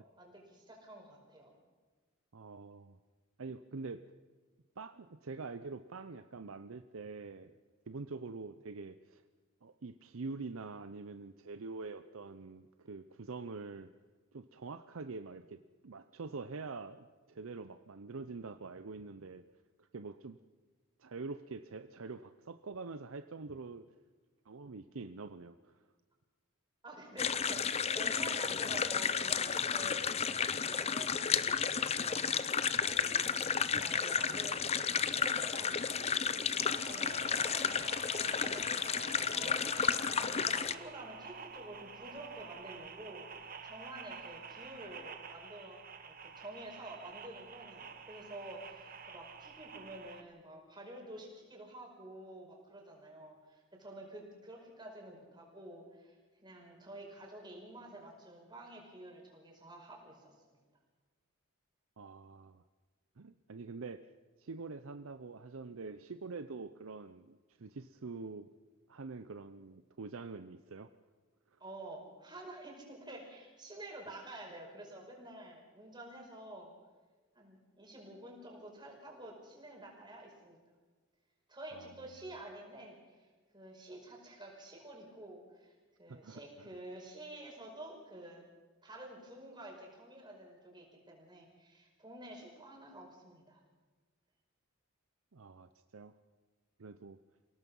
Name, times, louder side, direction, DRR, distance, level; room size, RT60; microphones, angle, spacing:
voice 1, 0.2-1.5 26.8-33.4 33.7-36.6 36.9-39.6 40.2-60.6 71.6-76.7 77.4-80.6 81.5-83.3 83.5-85.7 86.0-88.4 88.8-93.6, right 1 dB, 20° right, 0 dB, 5.3 m, -50 dB
voice 2, 2.3-3.0 3.4-4.1 4.8-7.6 7.9-9.2 9.6-13.9 14.3-19.4 19.8-20.4 21.0-23.9 24.4-25.8 62.0-62.6 63.2-64.1 64.4-68.5 68.9-70.9 81.7-82.0 86.1-86.7 95.3-96.1 96.8-97.2, right 4 dB, 70° right, 10 dB, 0.6 m, -45 dB
sound 1, 27.2-40.7, left 6 dB, 30° left, 0.6 m, -32 dB
sound 2, 36.6-50.2, right 5 dB, 40° right, 1.4 m, -49 dB
28.0 x 18.0 x 5.5 m, 1.4 s
head